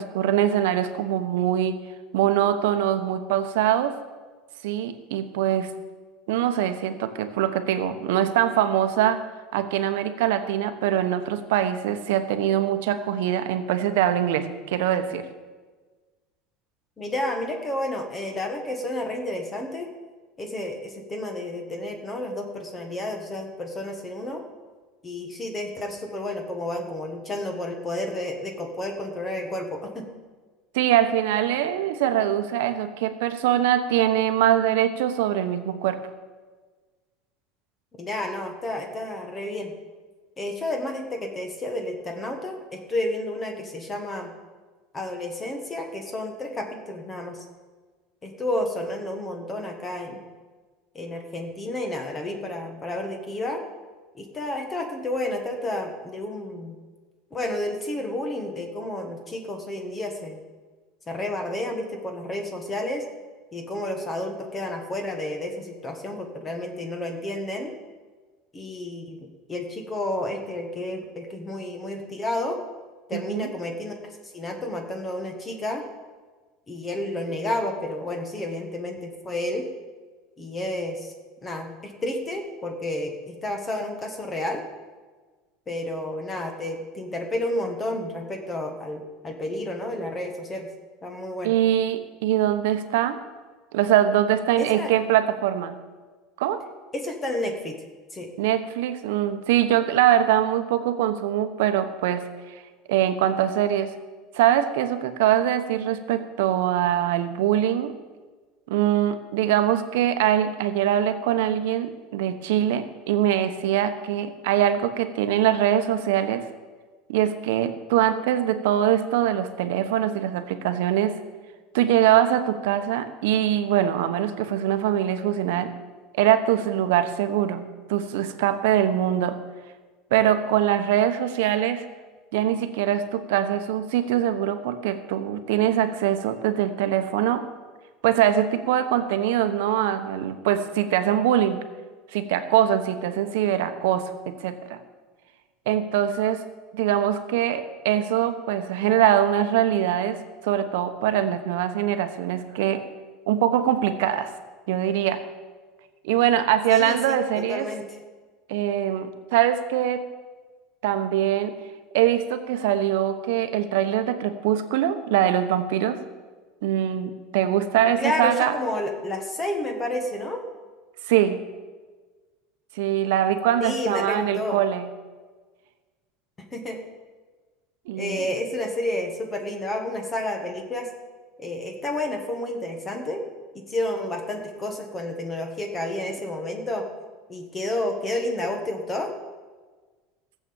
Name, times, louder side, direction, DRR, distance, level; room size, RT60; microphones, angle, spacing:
voice 1, 0.0-1.8 2.1-4.0 4.6-5.7 6.3-9.2 9.5-15.2 30.7-36.0 73.1-73.5 91.4-93.2 93.7-95.8 96.4-96.6 98.4-102.6 102.9-103.9 104.3-107.9 108.7-116.4 117.1-121.2 121.7-125.7 126.2-129.4 130.1-131.9 132.3-137.4 138.0-141.6 142.1-144.8 145.7-146.4 146.7-152.8 153.3-154.3 154.7-155.2 156.0-157.7 158.5-160.1 160.8-161.6 161.9-166.0 166.6-168.6 171.1-171.4 172.7-174.9 177.9-178.3, right 11 dB, 90° right, 9 dB, 1.1 m, -23 dB
voice 2, 17.0-19.9 20.4-24.4 25.0-30.0 38.0-39.7 40.4-44.3 44.9-47.4 48.2-50.2 50.9-53.6 54.1-56.7 57.3-60.4 61.1-63.0 63.5-67.7 68.5-69.2 69.5-72.6 73.1-74.0 74.3-75.8 76.7-79.6 80.4-81.1 81.4-84.6 85.7-90.7 91.0-91.5 94.6-94.9 96.9-97.8 98.1-98.3 156.7-157.2 157.5-157.9 168.0-170.4 173.6-174.6 176.4-176.8 177.9-180.9 181.4-183.2 183.5-186.9 187.3-189.1, left 1 dB, 15° left, 5 dB, 1.5 m, -30 dB
15.5 x 7.9 x 7.1 m, 1.4 s
cardioid pair, 175°, 0 cm